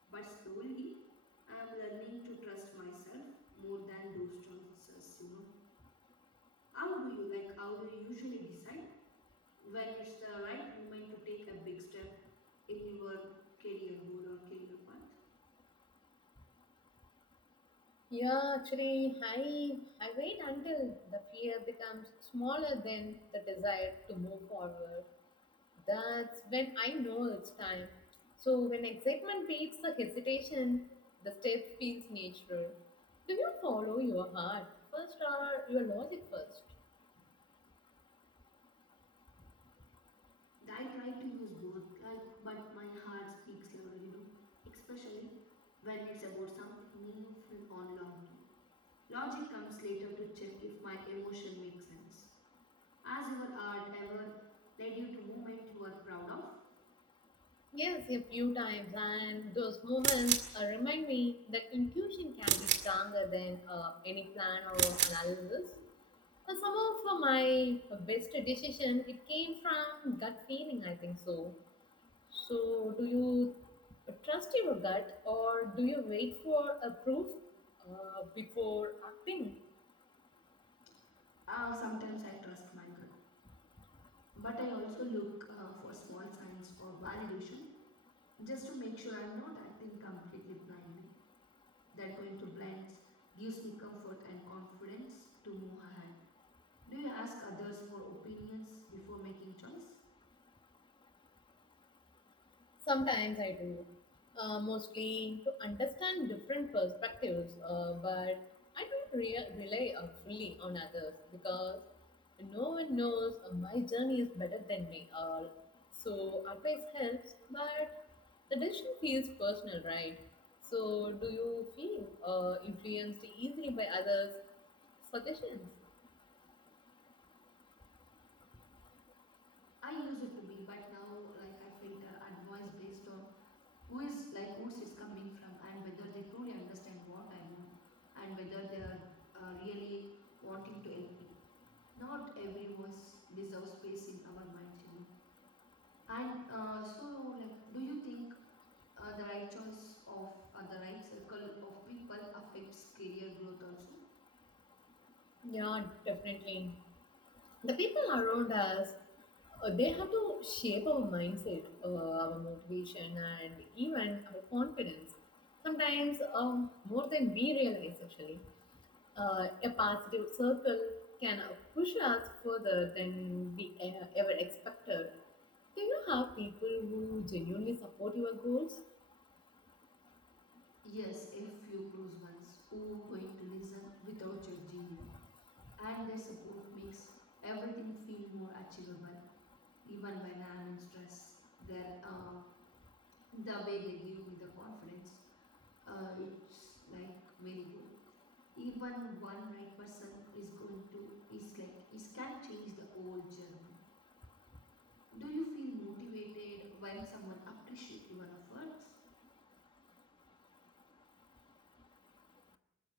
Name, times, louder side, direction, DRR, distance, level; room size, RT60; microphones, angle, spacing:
voice 1, 0.1-0.9 1.5-5.5 6.7-8.8 9.6-12.1 12.7-13.3 13.6-15.0 37.1-37.2 40.6-44.3 44.6-45.3 45.8-48.4 49.1-52.3 53.0-54.3 54.8-56.5 81.5-83.1 84.3-87.6 88.4-91.1 91.9-93.0 93.3-96.1 96.9-99.9 129.8-133.3 133.9-139.1 139.3-140.0 140.4-141.3 141.9-145.1 146.1-148.2 149.0-154.0 180.8-185.0 185.8-187.1 187.4-189.2 189.8-191.3 191.6-192.4 193.3-195.2 195.8-197.1 197.4-197.9 198.5-203.8 205.1-208.9, left 1 dB, 65° left, -1 dB, 5.2 m, -46 dB
voice 2, 18.1-22.0 22.3-25.0 25.9-27.9 28.5-30.8 31.2-32.7 33.3-34.7 34.9-36.5 57.7-65.7 66.5-71.5 72.3-73.5 74.1-77.3 77.9-79.5 102.9-103.8 104.4-108.4 108.8-111.1 111.4-111.8 112.4-115.5 116.0-117.2 117.5-117.9 118.5-120.2 120.7-124.4 125.1-125.7 155.4-156.8 157.6-158.9 159.5-165.1 165.6-168.4 169.2-170.9 171.2-175.1 175.8-178.7, left 2 dB, 20° left, 7 dB, 1.2 m, -37 dB
sound 1, 60.0-60.6 62.4-63.0 64.7-65.2, right 9 dB, 55° right, 2.1 m, -32 dB
23.5 x 14.0 x 9.2 m, 0.97 s
head